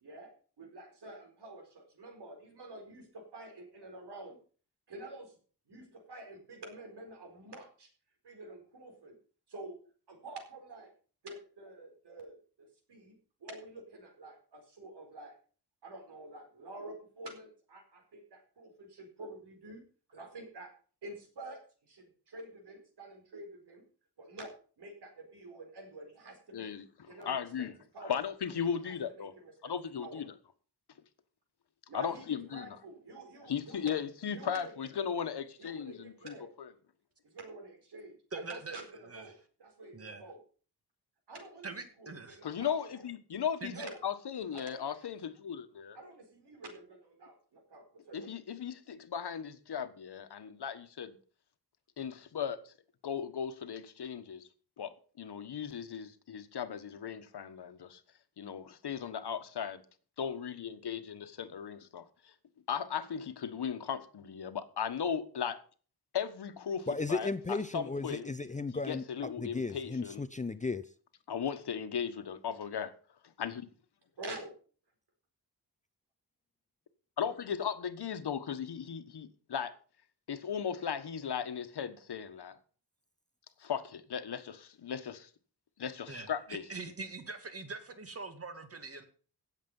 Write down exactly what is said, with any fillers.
yeah, with like certain power shots. Remember, these men are used to fighting in and around. Canelo's used to fighting bigger men, men that are much bigger than Crawford. So apart from like the the the, the speed, what are we looking at? Like a sort of like, I don't know, like Lara performance. I, I think that Crawford should probably do, because I think that in spurts he should trade with him, stand and trade with him, but not make that the be all and end all. And he has to. Yeah, be, I agree, but I don't think he will do that though. I don't think he will do that though. Yeah, I don't see him doing that. He'll, he'll, he's too, yeah, he's too prideful. He's gonna want to exchange and prove a point. He's gonna want to exchange. That's, that's, that's, that's where he's yeah. gonna go. Because you know if he, you know if he, I was saying yeah, I was saying to Jordan yeah. I don't want to see me with him knock out. If he if he sticks behind his jab yeah, and like you said, in spurts go, goes for the exchanges, but you know uses his his jab as his rangefinder and just you know stays on the outside, don't really engage in the center ring stuff. I I think he could win comfortably yeah, but I know like. Every Crawford but is it impatient or is it is it him going up the gears, him switching the gears? I want to engage with the other guy, and he, I don't think it's up the gears though, because he he he like it's almost like he's like in his head saying like, "Fuck it, let let's just let's just let's just yeah. scrap this." He, he, he definitely he definitely shows vulnerability.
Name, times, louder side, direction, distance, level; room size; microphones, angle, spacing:
voice 1, 0.0-4.4 4.9-5.4 5.7-7.9 8.2-9.2 9.5-9.8 10.1-10.9 11.2-15.4 15.8-20.7 21.0-23.8 24.2-26.7 27.1-27.7 27.9-28.2 28.8-29.7 30.0-30.2 31.9-34.0 34.3-34.7 35.6-36.5 37.2-40.4 41.3-41.7 42.0-43.0 43.7-44.0 44.5-45.2 45.9-48.3 74.2-74.6, right 2 dB, 80° right, 4.6 m, -48 dB
voice 2, 26.5-27.7 28.1-29.3 29.6-30.3 31.9-32.7 33.5-36.7 42.4-43.7 44.0-46.0 48.1-51.2 52.0-52.7 53.0-54.4 54.8-58.0 58.4-59.8 60.2-62.3 62.7-65.6 66.1-68.3 68.9-70.2 71.3-72.9 73.4-73.7 77.2-79.7 80.3-82.6 83.6-85.3 85.8-86.6, left 7 dB, 75° left, 1.4 m, -37 dB
voice 3, 38.3-38.8 39.1-39.3 39.9-40.2 41.6-42.4 43.6-43.8 86.1-89.0, right 3 dB, 35° right, 2.0 m, -43 dB
voice 4, 66.9-69.0 69.4-70.8, left 3 dB, 20° left, 0.5 m, -35 dB
17.0 x 7.4 x 5.5 m
wide cardioid pair, 145°, 40 cm